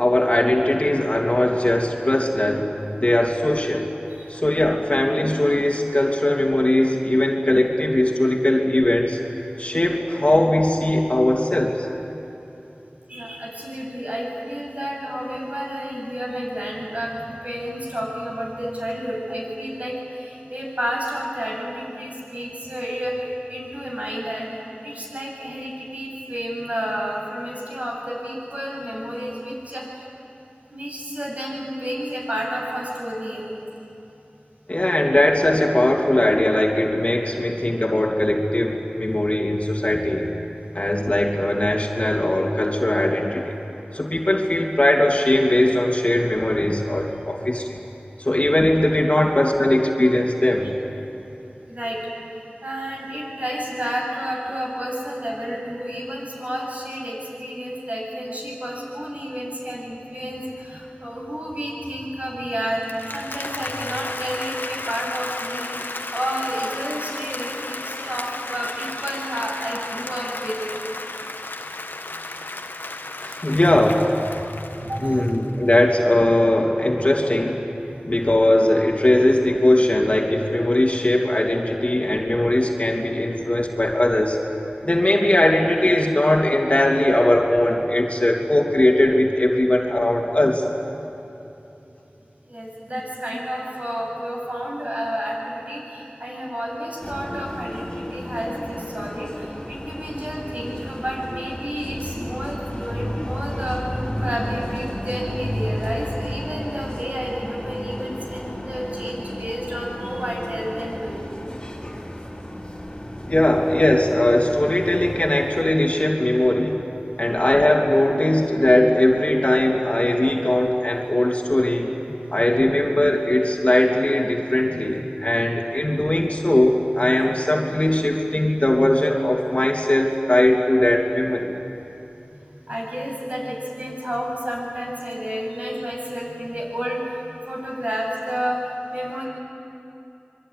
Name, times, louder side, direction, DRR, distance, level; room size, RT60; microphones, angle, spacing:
voice 1, 0.0-2.7 3.0-3.9 4.3-9.2 9.6-11.9 34.7-40.3 40.7-43.5 43.9-47.8 48.2-50.7 73.2-74.1 75.0-77.6 78.0-84.4 84.8-90.6 113.3-116.8 117.2-121.9 122.3-131.6, left 1 dB, 40° left, 0 dB, 2.9 m, -20 dB
voice 2, 13.1-24.5 24.8-29.8 30.7-33.4 39.9-40.2 49.2-49.3 50.6-50.7 51.7-52.0 52.6-62.9 63.1-70.6 72.1-72.2 73.7-73.8 74.4-75.3 78.2-78.3 92.5-111.2 122.1-122.4 124.7-124.8 127.0-127.2 132.7-138.6 138.9-139.3, equal, 45° right, -2 dB, 8.0 m, -30 dB
Applause, 62.7-75.7, left 2 dB, 75° left, 1.4 m, -34 dB
sound 1, 97.0-115.6, equal, 25° left, 4.0 m, -32 dB
25.5 x 23.0 x 9.8 m, 2.9 s
wide cardioid pair, 45°, 3 cm